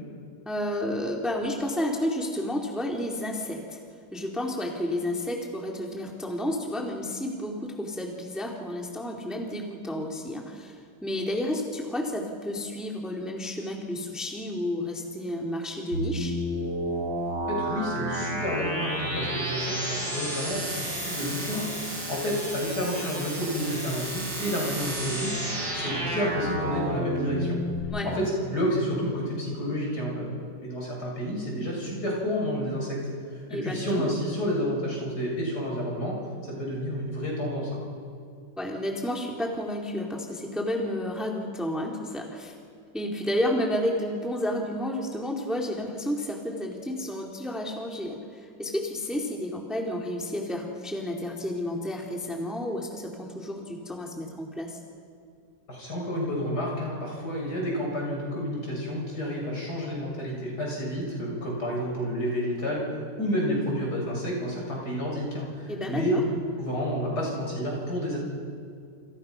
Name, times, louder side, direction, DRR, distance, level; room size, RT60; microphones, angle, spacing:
voice 1, 0.5-3.8 4.1-16.3 27.9-28.1 33.5-34.0 38.6-42.5 42.9-54.8 65.7-66.2, left 1 dB, ahead, 0 dB, 2.6 m, -31 dB
sound 1, 15.9-27.8, right 1 dB, 60° right, 7.2 m, -31 dB
voice 2, 17.5-27.6 28.0-33.0 33.5-36.2 36.4-37.8 55.7-62.9 63.2-66.1 66.6-68.2, equal, 60° left, -2 dB, 7.6 m, -30 dB
28.5 x 27.5 x 5.9 m, 2.3 s
omnidirectional pair, 2.0 m